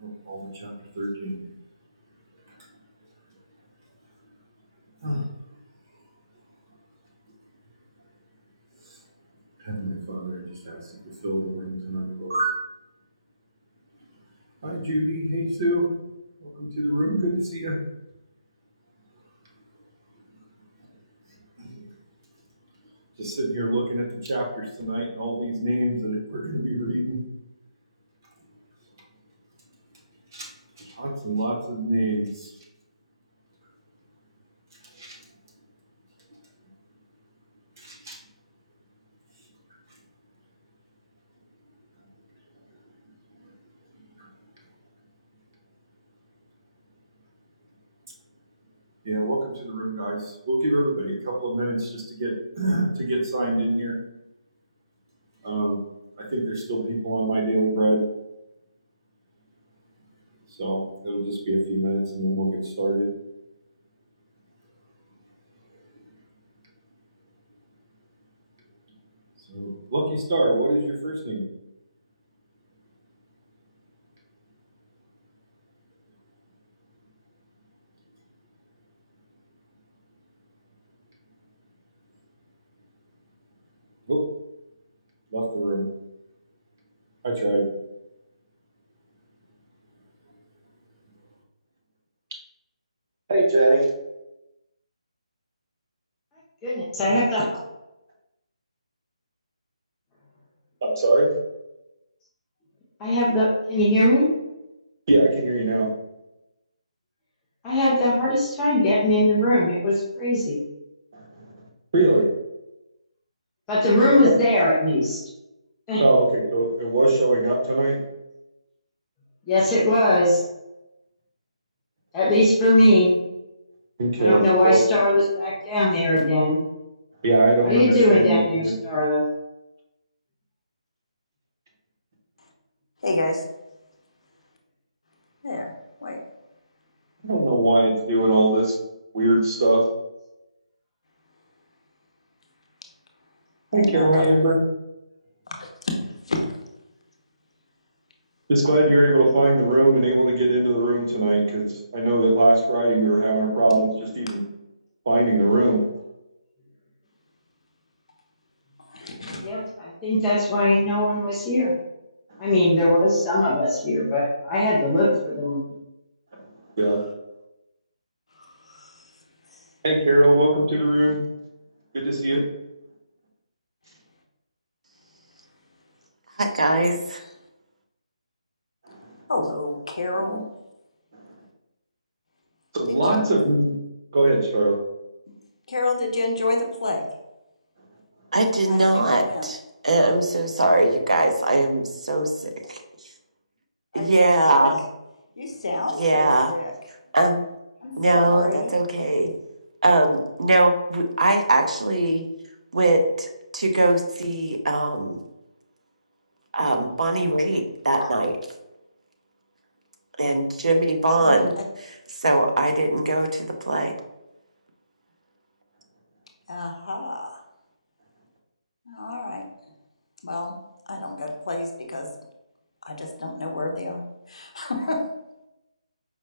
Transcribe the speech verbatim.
Romans chapter thirteen. Heavenly Father, I just ask that you fill the room tonight, Lord. Hi, Judy. Hey, Sue. Welcome to the room. Good to see you. Just sitting here looking at the chapters tonight and all these names that we're going to be reading. Lots and lots of names. Yeah, welcome to the room, guys. We'll give everybody a couple of minutes just to get to get signed in here. Um, I think there's still people on My Daily Bread. So it'll just be a few minutes and then we'll get started. So, Lucky Star, what is your first name? Oh, left the room. I tried. Hey, Jay. My goodness, I have to. I'm sorry? I have the. Can you hear me? Yeah, I can hear you now. I had the hardest time getting in the room. It was crazy. Really? But the room was there at least. Oh, okay. So it was showing up tonight? Yes, it was. At least for me. Okay. I don't know why Starla's back down there again. Yeah, I don't know. What are you doing down there, Starla? Hey, guys. There. Wait. I don't know why it's doing all this weird stuff. Hi, Carol Amber. Just glad you're able to find the room and able to get into the room tonight, because I know that last Friday we were having problems just even finding the room. Yep, I think that's why no one was here. I mean, there was some of us here, but I had to look for them. Yeah. Hey, Carol, welcome to the room. Good to see you. Hi, guys. Hello, Carol. So did lots you, of. Go ahead, Charlotte. Carol, did you enjoy the play? I did not. And I'm so sorry, you guys. I am so sick. Yeah. You sound yeah. so sick. Um, no, sorry. That's okay. Um, no, I actually went to go see um, um, Bonnie Raitt that night. And Jimmy Bond, so I didn't go to the play. Uh-huh. All right. Well, I don't go to plays because I just don't know where they are.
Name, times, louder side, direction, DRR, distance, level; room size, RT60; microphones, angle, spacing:
voice 1, 0.0-1.4 5.0-5.2 9.6-10.8 11.2-12.5 14.6-15.9 16.4-17.8 21.6-21.9 23.2-27.2 30.3-30.5 31.0-32.3 38.1-38.2 49.0-50.2 50.5-54.0 55.4-55.8 56.3-58.0 60.6-63.1 69.5-71.4 84.1-84.2 85.3-85.9 87.2-87.6 93.3-93.9 100.8-101.3 105.1-105.9 111.9-112.2 114.2-114.3 116.0-118.0 124.0-124.8 127.2-128.7 137.2-138.7 139.1-139.8 143.7-144.6 148.5-154.4 155.1-155.8 166.8-167.0 169.8-171.2 172.0-172.4 180.3-180.4 182.7-183.7 184.1-184.7, right 1 dB, 30° right, -1 dB, 0.8 m, -22 dB
voice 2, 96.6-97.4 103.0-104.3 107.6-110.6 113.7-115.2 115.9-116.0 119.5-120.4 122.1-123.1 124.2-126.6 127.6-129.2 159.4-161.7 162.4-165.7, left 1 dB, 5° left, -8 dB, 0.3 m, -20 dB
voice 3, 133.0-133.5 135.4-135.7 136.0-136.2 143.7-144.3 145.6-146.4 158.9-159.5 166.8-166.9 168.3-169.1 169.5-169.6 179.3-180.4 182.8-183.5 185.7-187.1 188.7-189.5 193.9-194.1 194.5-194.7 195.4-196.7 197.8-198.7 208.0-208.1 211.2-211.6 216.5-217.4 218.9-219.4 220.2-220.5 220.9-222.1 222.8-224.0 224.3-225.0, left 2 dB, 55° left, 3 dB, 0.7 m, -29 dB
voice 4, 176.4-177.2 188.3-189.6 189.8-192.8 193.9-194.8 196.0-196.5 197.1-197.4 198.0-199.3 199.8-202.2 202.7-205.2 206.5-208.3 210.2-211.5 212.2-213.9, right 2 dB, 70° right, 4 dB, 0.7 m, -21 dB
4.8 x 2.1 x 3.2 m, 0.89 s
hypercardioid pair, 180°, 4 cm